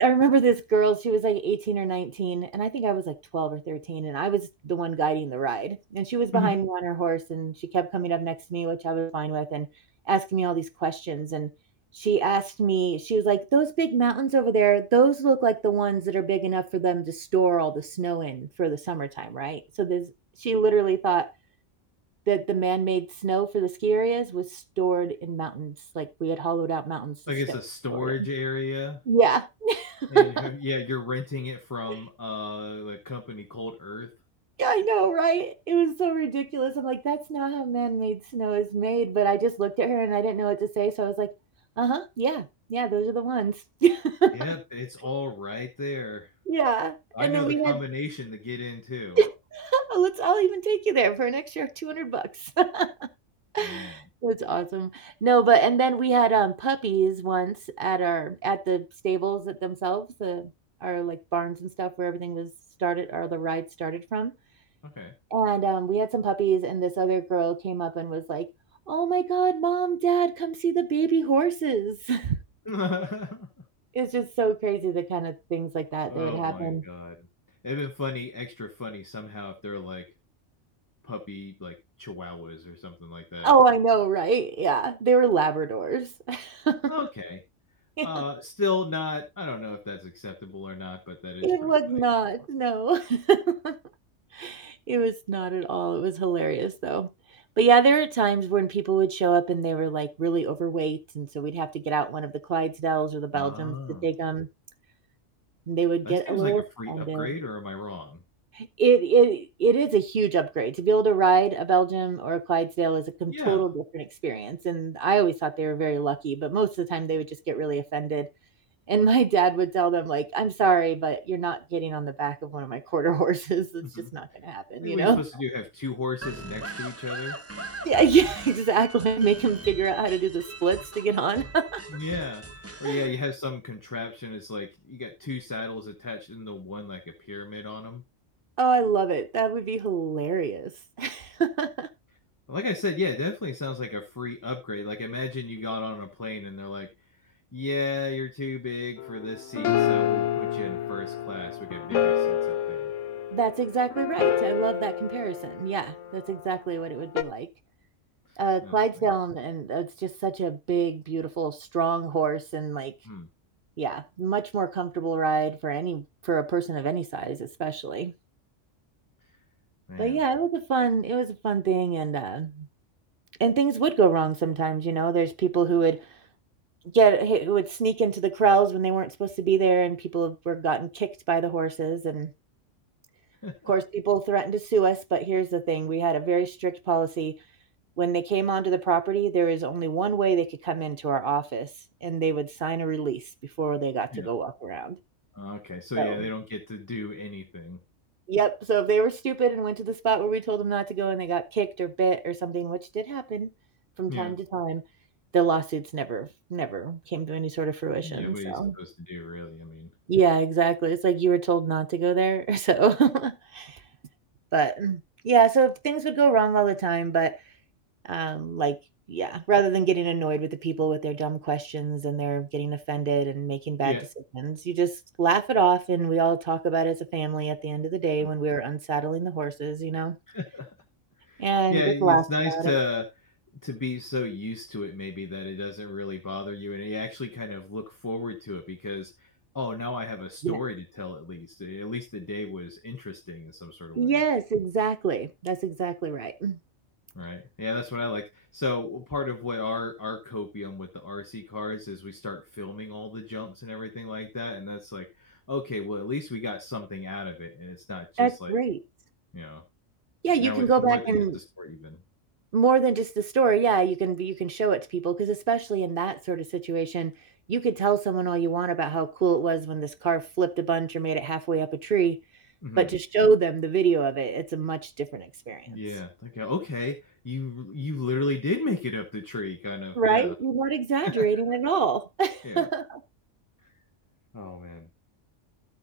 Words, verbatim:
I remember this girl, she was, like, eighteen or nineteen, and I think I was, like, twelve or thirteen, and I was the one guiding the ride, and she was Mhm. behind me on her horse, and she kept coming up next to me, which I was fine with, and asking me all these questions, and she asked me she was like, "Those big mountains over there, those look like the ones that are big enough for them to store all the snow in for the summertime, right?" So this she literally thought that the man-made snow for the ski areas was stored in mountains, like, we had hollowed out mountains to Like, it's a store it storage in. area? Yeah. And have yeah, you're renting it from, uh, a company called Earth? Yeah, I know, right? It was so ridiculous, I'm like, "That's not how man-made snow is made," but I just looked at her and I didn't know what to say, so I was like, "Uh-huh, yeah, yeah, those are the ones." Yep, it's all right there. Yeah, I and know then the we had combination to get in too. Let's I'll even take you there for an extra two hundred bucks. Man. That's awesome. No, but and then we had, um, puppies once at our at the stables at themselves, the our, like, barns and stuff where everything was started or the ride started from. Okay. And, um, we had some puppies, and this other girl came up and was like, "Oh my god, mom, dad, come see the baby horses." It's just so crazy the kind of things like that that would Oh my happen. god. It'd been funny extra funny somehow if they're, like, puppy, like, chihuahuas or something like that. Oh, I know, right? Yeah, they were Labradors. Okay. Yeah. Uh, still not I don't know if that's acceptable or not, but that is It pretty was funny not, nonetheless. no. It was not at all, it was hilarious, though. But, yeah, there are times when people would show up and they were, like, really overweight, and so we'd have to get out one of the Clydesdales or the Belgians to Oh. take 'em. They would That get a seems like a little free offended. upgrade, or am I wrong? It it it is a huge upgrade. To be able to ride a Belgian or a Clydesdale is a com Yeah. total different experience, and I always thought they were very lucky, but most of the time, they would just get really offended, and my dad would tell them, like, "I'm sorry, but you're not getting on the back of one of my quarter horses, it's just Mhm. not gonna happen," Hey, you what are you know? supposed to do, have two horses next to each other? Yeah, yeah, exactly, make 'em figure out how to do the splits to get on. Yeah. Or, yeah, you have some contraption, it's like you got two saddles attached into one like a pyramid on 'em. Oh, I love it, that would be hilarious. Like I said, yeah, it definitely sounds like a free upgrade, like, imagine you got on a plane and they're like, "Yeah, you're too big for this seat, so we'll put you in first class, we got bigger seats up there." That's exactly right, I love that comparison, yeah, that's exactly what it would be like. Uh, Oh my Clydesdale god. and it's just such a big, beautiful, strong horse and, like Hmm. yeah, much more comfortable ride for any for a person of any size, especially. But, Man. yeah, it was a fun it was a fun thing, and, uh and things would go wrong sometimes, you know, there's people who would get hit who would sneak into the corrals when they weren't supposed to be there, and people were gotten kicked by the horses, and of course, people threatened to sue us, but here's the thing, we had a very strict policy. When they came onto the property, there is only one way they could come into our office, and they would sign a release before they got to Yeah. go walk around. Okay, so, yeah, they So don't get to do anything. Yep, so if they were stupid and went to the spot where we told 'em not to go and they got kicked or bit or something, which did happen from Yeah. time to time, the lawsuits never never came to any sort of Yeah, fruition, what are you so supposed to do, really? I mean Yeah, exactly, it's like you were told not to go there, so But, mm, yeah, so things would go wrong all the time, but, um, like yeah, rather than getting annoyed with the people with their dumb questions and their getting offended and making bad Yeah. decisions, you just laugh it off, and we all talk about it as a family at the end of the day when we're unsaddling the horses, you know? And Yeah, just laugh it's nice about it. to to be so used to it maybe that it doesn't really bother you, and you actually kind of look forward to it because, "Oh, now I have a Yeah. story to tell at least." At least the day was interesting in some sort of way. Yes, exactly, that's exactly right. Right, yeah, that's what I like. So, part of what our our copium with the RC cars is we start filming all the jumps and everything like that, and that's like, "Okay, well, at least we got something out of it," and it's not just That's like, great. you know Yeah, you now can it's go more back than just a and story even. more than just the story, yeah, you can be you can show it to people 'cause especially in that sort of situation, you could tell someone all you want about how cool it was when this car flipped a bunch or made it halfway up a tree, but Mhm. to show them the video of it, it's a much different experience. Yeah, okay okay, you you literally did make it up the tree, kind of, Right? yeah. You weren't exaggerating at all. Yeah. Oh, man.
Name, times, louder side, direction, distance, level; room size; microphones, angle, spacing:
voice 1, 0.0-9.7 10.1-11.5 11.9-20.1 20.4-21.3 22.3-27.2 27.9-28.1 29.1-30.5 34.6-41.3 41.8-44.4 46.5-47.8 49.2-53.1 53.5-60.5 60.8-62.5 62.8-64.3 65.3-68.5 68.9-72.4 73.9-76.8 83.4-86.9 88.0-88.1 91.4-93.8 94.3-97.1 97.6-104.5 105.7-106.6 106.9-107.3 108.5-118.3 118.9-123.8 124.1-125.2 127.8-131.8 132.8-133.0 138.6-140.7 141.0-141.9 153.3-157.5 158.4-162.9 163.8-168.1 170.0-172.7 173.4-176.0 176.9-182.3 183.7-187.4 188.0-191.7 192.0-193.2 193.6-195.0 196.0-196.2 198.3-203.5 204.0-204.8 205.3-208.8 210.1-213.8 214.5-217.3 218.1-218.8 219.1-223.9 224.3-230.2 231.4-232.7 240.4-240.6 244.0-246.6 258.2-258.8 260.2-261.4 262.5-267.1 267.5-272.2 272.8-275.7 280.0-283.0, right 6 dB, 50° right, 0.9 m, -25 dB
voice 2, 27.3-29.0 30.1-34.1 44.3-46.3 47.1-49.2 53.6-54.0 64.8-65.1 72.7-73.5 76.1-77.3 77.6-80.0 81.0-83.5 86.9-87.4 88.0-91.5 103.3-104.1 106.0-108.2 113.3-113.7 123.8-124.1 124.8-127.4 131.9-132.4 132.8-138.0 142.5-146.9 147.5-152.9 158.3-158.7 163.0-163.3 169.9-170.2 183.4-183.7 194.1-194.3 195.3-197.8 204.1-204.4 208.0-209.9 223.8-224.0 230.3-230.7 231.3-233.1 233.6-239.3 239.5-244.2 247.1-258.5 259.3-259.6 260.4-262.0 272.6-272.9 275.7-280.3 281.0-281.6 282.4-282.7 284.3-284.9, left 3 dB, 20° left, 0.9 m, -33 dB
sound 1, 126.2-133.1, right 3 dB, 15° right, 0.6 m, -40 dB
sound 2, 149.0-156.4 157.2-157.3, left 11 dB, 80° left, 1.0 m, -28 dB
13.0 x 8.1 x 2.7 m
omnidirectional pair, 1.3 m